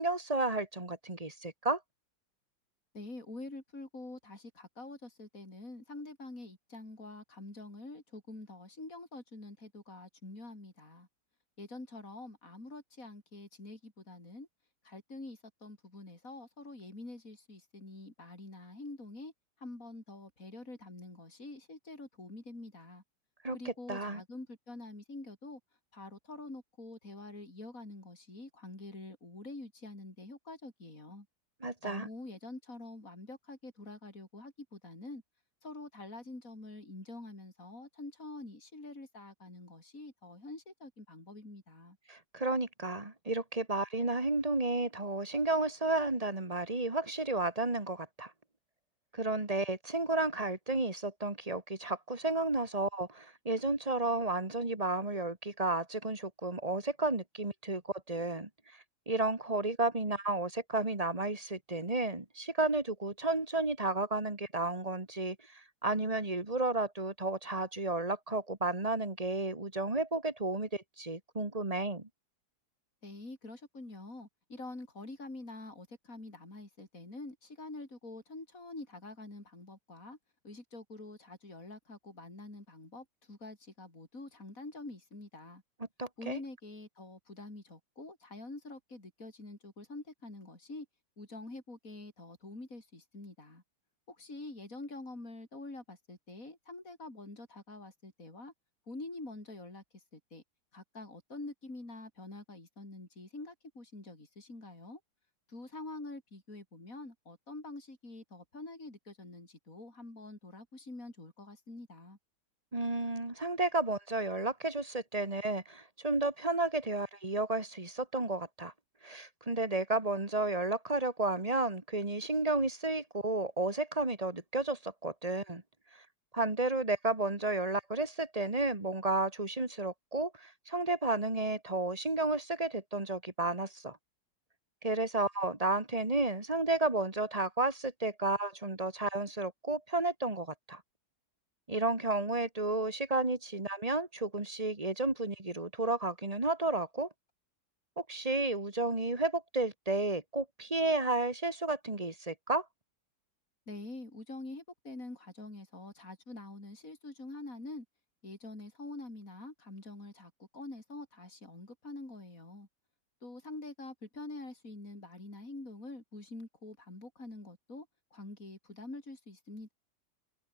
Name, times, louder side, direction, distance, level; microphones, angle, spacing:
voice 1, 0.0-1.8 23.4-24.2 31.6-32.1 42.1-48.3 49.1-57.8 58.1-58.5 59.1-72.1 86.0-86.4 112.7-118.7 119.0-125.6 126.3-134.0 134.8-140.8 141.7-147.1 148.0-152.6, right 2 dB, 20° right, 2.8 m, -32 dB
voice 2, 2.9-11.1 11.6-14.5 14.8-19.3 19.6-23.0 23.5-25.6 25.9-31.3 31.8-35.2 35.6-42.0 73.0-80.2 80.4-85.6 86.2-90.9 91.2-93.6 94.1-98.5 98.9-100.4 100.7-105.0 105.5-112.2 153.7-157.8 158.2-162.7 163.2-167.9 168.1-169.7, left 2 dB, 45° left, 6.8 m, -46 dB
omnidirectional pair, 2.1 m